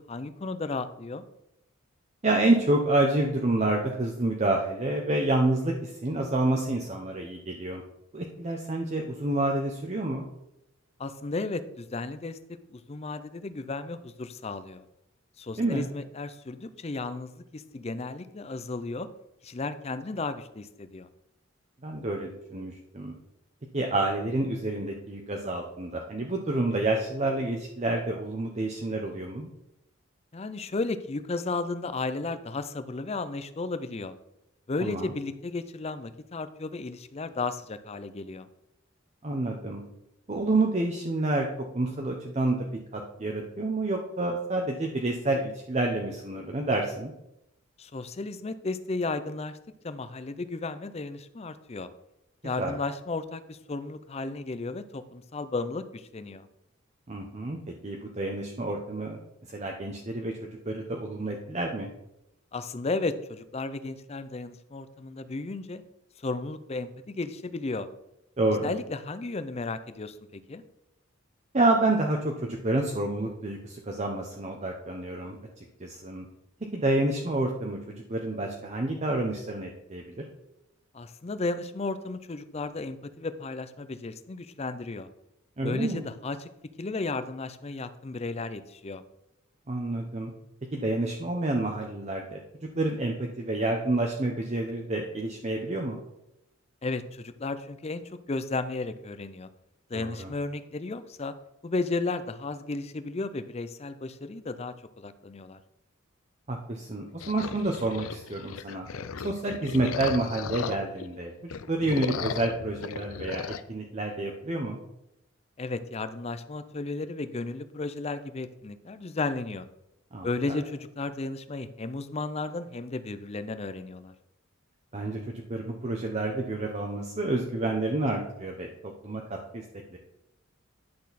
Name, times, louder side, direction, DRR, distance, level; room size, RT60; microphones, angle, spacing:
voice 1, 0.1-1.2 11.0-12.4 12.7-14.8 15.4-19.1 19.4-21.1 30.3-34.1 34.7-38.5 47.8-49.6 49.8-51.9 52.4-56.5 62.5-65.8 66.2-67.9 68.6-70.6 80.9-85.1 85.6-86.5 86.8-89.0 96.8-99.5 99.9-101.3 101.6-105.6 115.6-119.7 120.2-124.1, left 3 dB, 30° left, 12 dB, 0.5 m, -34 dB
voice 2, 2.2-7.8 8.1-10.3 15.6-15.9 21.8-23.1 23.7-29.5 34.8-35.1 39.2-39.8 40.3-41.5 41.7-42.6 42.9-47.1 52.6-52.7 57.1-57.6 57.8-59.2 59.5-60.3 60.7-61.9 68.4-68.7 71.5-76.3 76.7-80.3 85.6-86.0 89.7-90.3 90.7-92.4 92.7-96.0 99.9-100.3 106.5-108.9 109.2-114.8 120.1-120.3 124.9-129.7 129.9-130.0, right 2 dB, 30° right, 2 dB, 0.8 m, -28 dB
sound 1, 107.2-111.1 111.4-113.6, left 6 dB, 80° left, 0.5 m, -35 dB
10.5 x 6.3 x 4.1 m, 0.86 s
head